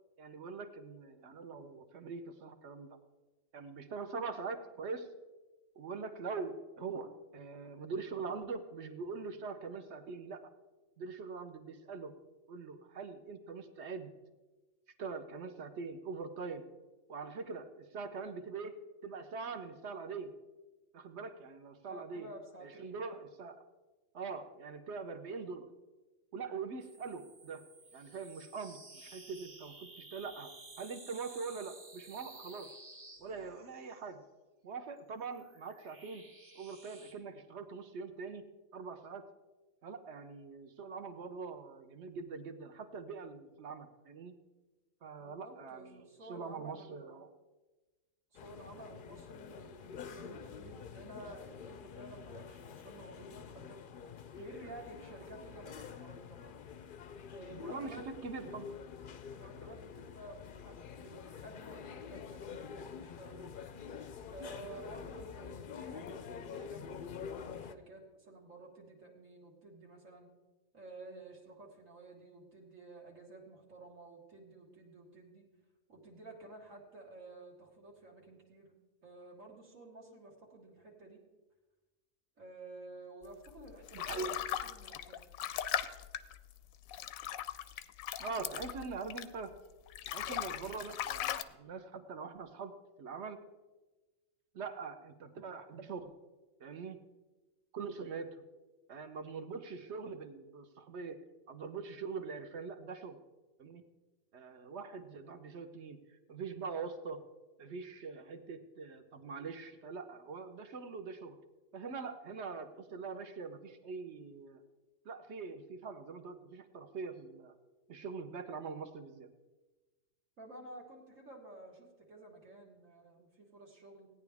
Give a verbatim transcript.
يعني بيقول لك ان يعني لو في امريكا الصراحه الكلام ده كان بيشتغل سبع ساعات كويس. وبيقول لك لو هو آه، مدير الشغل عنده مش بيقول له اشتغل كمان ساعتين، لا، مدير الشغل عنده بيساله، يقول له هل انت مستعد تشتغل كمان ساعتين اوفر تايم؟ وعلى فكره الساعه كمان بتبقى ايه؟ تبقى ساعه من الساعه العاديه. تاخد بالك؟ يعني لو الساعه اه العاديه بتبقى ب بساعتين. عشرين دولار الساعه، اه يعني بتبقى ب اربعين دولار. ولا وبيساله ده، يعني فاهم؟ مش امر، مش حته انت المفروض تشتغل، لا، هل انت موافق ولا لا؟ مش موافق خلاص، ولا ولا اي حاجه. موافق طبعا، معاك ساعتين اوفر تايم اكنك اشتغلت نص يوم تاني، اربع ساعات. فلا يعني سوق العمل بره جميل جدا جدا، حتى البيئه في العمل، فاهمني؟ فلا بالظبط. يعني سوق سوق العمل العمل مصر. ال- سوق العمل المصري يعني هنا كتير فعلا مواقف وصلنا وظيفة غير يعني في شركات هنا في الإمارات طبعا. ولا مش شركات المرتبات كبير طبعا. المرتبات بتبقى أقل مرتبات في الدنيا. آه، في شركات مثلا بره بتدي تأمين، وبتدي مثلا آه، اشتراكات في نوادي، وبتدي اجازات محترمه، وبتدي وبتدي وبتدي وبتدي لك كمان حتى آه، تخفيضات في اماكن كتير. آه، برضو السوق المصري بيفتقد الحته دي، آه، وبيفتقد الاحترافيه وبيفتقد المنافسات. اه تحس ان، عارف انت، تحس ان بره ده الناس حتى لو احنا اصحاب في العمل، لا، انت بتبقى ده شغل، فاهمني؟ كله سمعته. آه، ما بنربطش الشغل بال- بالصحوبيه، ما بنربطش الشغل بالعرفان، لا ده شغل، فاهمني؟ آه، واحد زائد واحد بيساوي اتنين. مفيش بقى واسطه، مفيش آه، حته آه، طب معلش، ده لا، هو ده شغل وده شغل. فهنا لا، هنا تحس انها ماشيه، مفيش اي، لا، في في فعلا زي ما انت قلت، مفيش احترافيه في ال- في الشغل في بيئه العمل المصري بالذات. طب انا كنت كده ب- شفت كذا مكان آه، فيه فرص شغل.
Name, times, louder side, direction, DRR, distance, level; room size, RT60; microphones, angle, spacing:
voice 1, 0.2-3.0 3.5-5.1 5.8-10.5 11.0-12.2 12.5-14.1 15.0-16.7 17.1-20.4 20.9-22.3 22.6-23.6 24.1-25.7 26.3-27.6 27.9-32.7 33.2-34.2 34.6-36.3 36.5-39.3 39.8-44.3 45.0-47.3 50.4-50.5 57.7-58.8 83.9-84.4 88.2-89.6 90.1-93.4 94.5-96.1 96.6-97.0 97.7-98.4 98.9-101.2 101.5-103.2 103.6-103.8 104.3-107.2 107.6-111.4 111.7-114.6 115.0-117.6 117.9-119.3, right 4 dB, 60° right, 9 dB, 1.1 m, -43 dB
voice 2, 21.9-23.0 45.2-47.2 48.3-53.9 54.4-56.6 57.3-58.1 59.3-63.6 64.2-70.3 70.7-75.5 75.9-78.7 79.0-81.2 82.4-85.3 120.4-124.1, right 2 dB, 75° right, -3 dB, 2.1 m, -52 dB
sound 1, 26.8-34.1 35.0-37.1, right 2 dB, 40° right, 1.7 m, -54 dB
sound 2, 48.3-67.7, left 7 dB, 55° left, 0.6 m, -47 dB
sound 3, 83.4-89.5 89.9-91.4, left 10 dB, 85° left, 1.0 m, -39 dB
17.0 x 9.7 x 3.5 m, 1.2 s
omnidirectional pair, 1.4 m